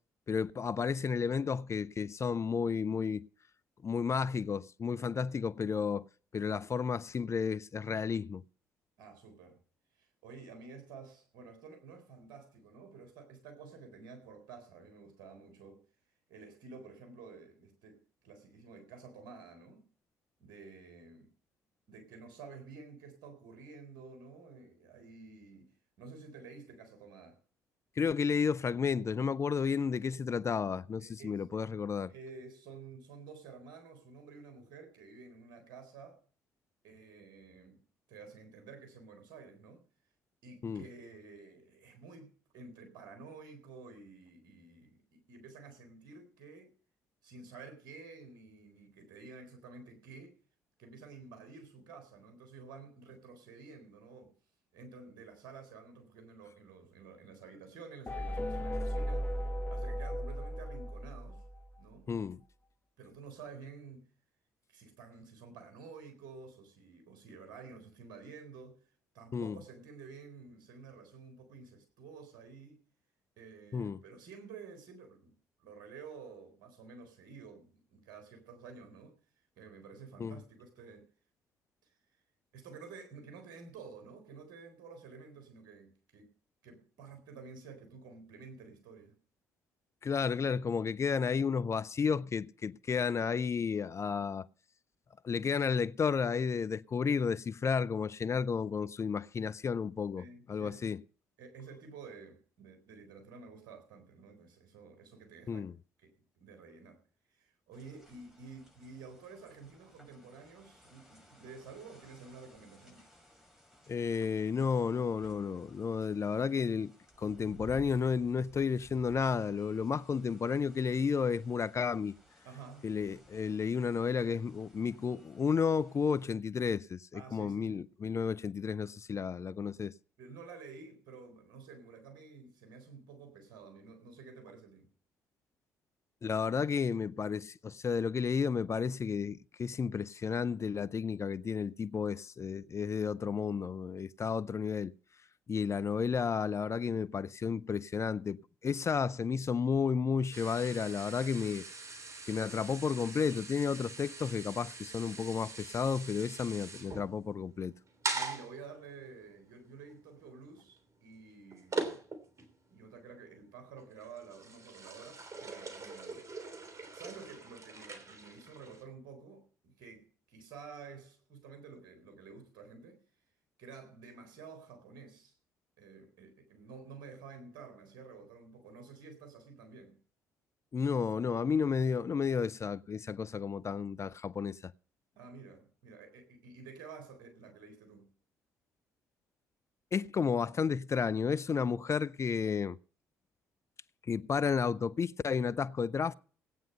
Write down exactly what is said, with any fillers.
pero aparecen elementos que, que son muy, muy, muy mágicos, muy fantásticos, pero, pero la forma siempre es, es realismo. Ah, súper. Oye, a mí estas, bueno, esto no, no es fantástico, ¿no? Pero esta, esta cosa que tenía Cortázar, a mí me gustaba mucho. El estilo, por ejemplo, de, de este clasiquísimo de Casa Tomada, ¿no? De, de que no sabes bien qué está ocurriendo, ¿no? Eh, ahí, no sé si te leíste Casa Tomada. Creo que he leído fragmentos, no me acuerdo bien de qué se trataba, no sé si me lo Es, podés recordar. eh, son, son dos hermanos, un hombre y una mujer, que viven en una casa, eh, te hacen entender que es en Buenos Aires, ¿no? Y Mm, que es muy entre paranoico y, y- y empiezan a sentir que, sin saber quién ni, ni que te digan exactamente qué, que empiezan a invadir su casa, ¿no? Entonces ellos van retrocediendo, ¿no? Entran de la sala, se van refugiando en, lo- en los- en lo- en las habitaciones, las habitaciones en la cocina, hasta que quedan completamente arrinconados, ¿no? mm. Pero tú no sabes bien si están, si son paranoicos o si, o si de verdad alguien los está invadiendo. Tampoco Mm, se entiende bien si hay una relación un poco incestuosa ahí, eh, mm, pero siempre, siempre lo releo más o menos seguido, cada ciertos años, ¿no? Eh, me parece mm. fantástico este, esto que no te, que no te den todo, ¿no? Que no te den todos los elementos, sino que, que, que parte también sea que tú complementes la historia. Claro, claro, como que quedan ahí unos vacíos que, que quedan ahí a, le quedan al lector ahí de descubrir, descifrar, como llenar como con su imaginación un poco, Sí, algo sí. así. E- Ese tipo de, de- de literatura me gusta bastante, ¿no? Entonces, eso, eso que te deja Mm. que- de rellenar. Oye, ¿y, y, y autores argentinos contemporáneos, lees algo o tienes alguna recomendación? Eh, no, no, no, no, no, la verdad que el contemporáneo no, no estoy leyendo nada. Lo, lo más contemporáneo que he leído es Murakami, que Ajá. le- eh, leí una novela que es Miku uno Q ochenta y tres, es, es Ah, sí, como sí. mil, mil novecientos ochenta y tres, no sé si la, la conoces. No la leí, pero no sé, Murakami se me hace un poco pesado a mí. No, no sé qué te parece a ti. La verdad que me parece, o sea, de lo que he leído me parece que, que es impresionante la técnica que tiene el tipo, es, eh, es de otro mundo, está a otro nivel. Y la novela, la verdad que me pareció impresionante. Esa se me hizo muy, muy llevadera, la verdad que me, que me atrapó por completo. Tiene otros textos que capaz que son un poco más pesados, pero esa me, at- me atrapó por completo. Pues mira, voy a darle. Yo, yo leí Tokyo Blues y, y otra que era que El pájaro que grababa la, no me acuerdo la hora. Y, y ¿sabes lo que, lo que me, me hizo rebotar un poco? Que quizá es justamente lo que, lo que le gusta a otra gente, que era demasiado japonés. Eh, eh, eh, no, no me dejaba entrar, me hacía rebotar un poco. No sé si estás así también. No, no, a mí no me dio, no me dio esa, esa cosa como tan, tan japonesa. Ah, mira, mira. eh, eh, ¿Y, y de qué va esa- eh, la que leíste tú? Es como bastante extraño. Es una mujer que, que para en la autopista, hay un atasco de tráfico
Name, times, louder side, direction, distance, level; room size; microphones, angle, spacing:
voice 1, 0.3-3.3 3.8-6.1 6.3-8.4 28.0-32.1 40.6-40.8 62.1-62.4 69.3-69.6 73.7-74.0 80.2-80.4 90.0-94.5 95.2-101.0 105.5-105.7 113.9-116.9 117.2-122.1 122.8-129.9 136.2-144.9 145.5-151.6 152.3-157.7 180.7-184.7 189.9-192.8 194.1-196.1, left 6 dB, 35° left, 0.6 m, -32 dB
voice 2, 9.0-9.6 10.0-15.8 16.3-19.8 20.4-21.3 21.9-25.7 26.0-27.4 31.0-31.5 32.1-36.2 36.8-37.8 38.1-39.8 40.4-46.7 47.2-50.3 50.8-54.3 54.7-61.4 61.8-62.1 63.0-64.1 64.7-68.8 69.1-72.8 73.4-75.3 75.6-79.2 79.6-81.1 81.8-81.9 82.5-86.3 86.6-89.2 100.2-100.9 101.4-105.7 106.0-107.0 107.3-113.0 122.4-122.9 127.1-127.8 130.2-134.9 156.4-156.6 158.1-162.0 162.7-166.3 166.9-173.0 173.6-175.3 175.8-180.0 185.2-188.1, right 5 dB, 65° right, 3.9 m, -51 dB
sound 1, 58.1-61.8, equal, 20° left, 1.2 m, -36 dB
sound 2, 107.7-126.3, right 2 dB, 5° right, 6.4 m, -59 dB
sound 3, 150.3-162.5 162.9-163.2 163.8-168.8, right 3 dB, 40° right, 3.2 m, -43 dB
17.0 x 9.2 x 5.5 m
hypercardioid pair, 50°, 8 cm